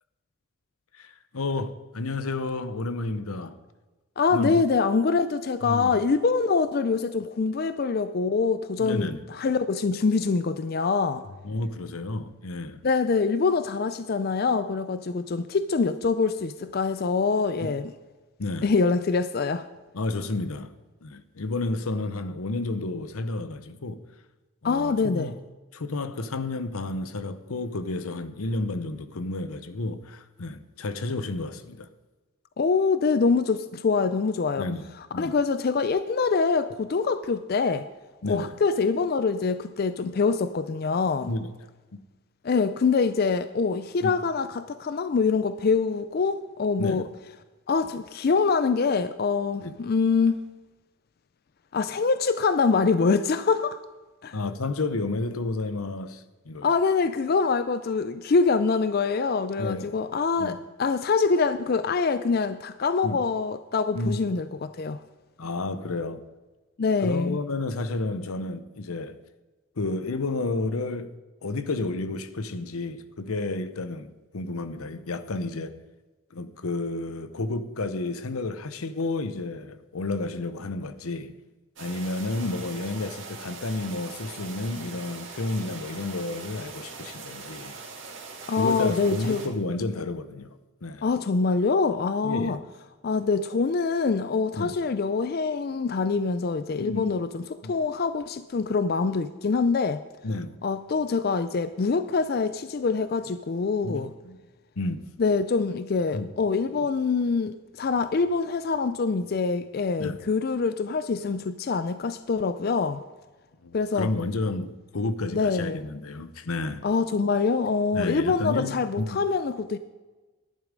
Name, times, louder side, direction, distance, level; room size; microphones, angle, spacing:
voice 1, 1.0-3.6 4.3-4.6 5.6-6.0 8.8-9.2 11.4-12.8 17.6-17.7 18.4-18.7 19.9-20.7 21.0-24.0 24.6-25.3 25.7-31.9 34.6-34.8 35.1-35.3 38.2-38.5 41.2-41.5 44.0-44.1 46.8-47.0 49.6-49.7 54.3-56.7 59.6-59.9 60.4-60.6 63.0-63.2 63.9-64.2 65.4-66.2 67.0-69.2 69.8-71.1 71.4-75.7 76.3-81.3 81.8-87.8 88.5-90.5 90.8-91.1 92.2-92.5 94.6-94.7 96.8-97.1 97.6-97.7 100.2-100.5 103.8-104.4 104.8-105.0 106.1-106.3 110.0-110.2 113.6-116.8 117.9-119.2, left 2 dB, 85° left, 0.8 m, -31 dB
voice 2, 4.2-11.2 12.8-17.9 18.6-19.7 24.6-25.3 32.6-34.7 35.1-37.9 38.3-41.3 42.4-47.1 47.7-50.4 51.7-53.8 54.2-54.4 56.6-65.0 66.8-67.4 88.5-89.4 91.0-92.6 93.0-100.0 100.6-104.1 105.2-113.0 113.7-114.1 115.3-115.9 116.8-119.8, left 4 dB, 45° left, 0.4 m, -25 dB
sound 1, 81.8-89.5, right 4 dB, 60° right, 2.1 m, -41 dB
12.0 x 10.5 x 5.2 m
head